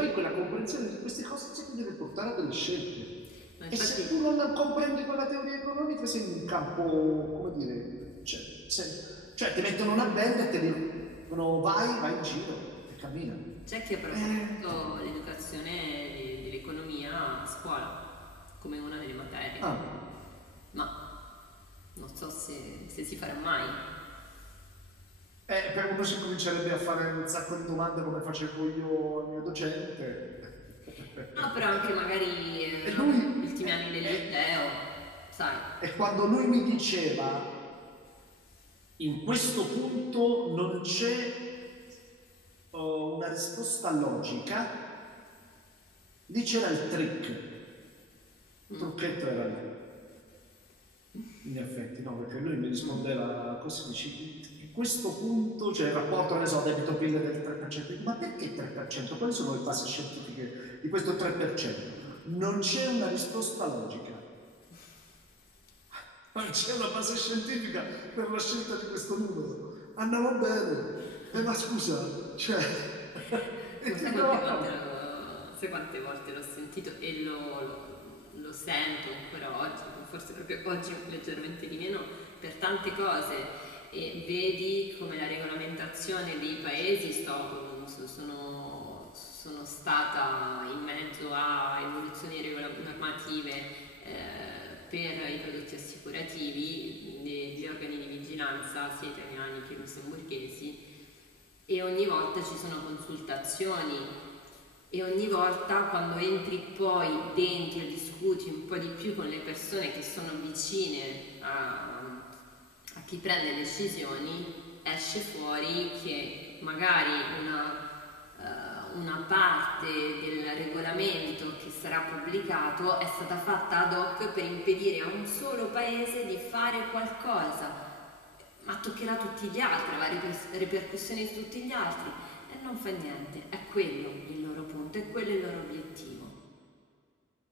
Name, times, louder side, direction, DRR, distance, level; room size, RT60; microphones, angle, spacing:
voice 1, 0.0-3.1 3.7-7.9 8.3-10.8 11.3-12.6 13.0-13.4 14.1-14.8 19.6-19.8 25.5-30.2 31.2-31.3 32.8-33.3 33.6-33.7 34.0-34.2 35.8-37.5 39.0-41.3 42.7-44.7 46.3-47.4 48.8-49.6 51.4-64.2 65.9-66.0 66.3-70.8 71.3-72.1 72.4-73.4 73.8-74.7, equal, 40° right, -3 dB, 2.3 m, -31 dB
voice 2, 3.3-4.1 13.7-14.3 14.6-18.0 18.6-19.6 20.7-21.0 22.0-23.8 30.8-33.2 33.4-34.8 35.3-35.7 48.7-48.9 51.1-51.6 52.8-53.1 64.7-65.0 66.4-66.5 71.2-71.5 73.1-73.5 73.9-101.1 101.7-104.2 104.9-112.2 112.8-114.5 114.8-117.9 118.3-128.0 128.6-136.3, left 2 dB, 55° left, -1 dB, 1.7 m, -34 dB
22.5 x 15.5 x 2.5 m, 2.2 s
head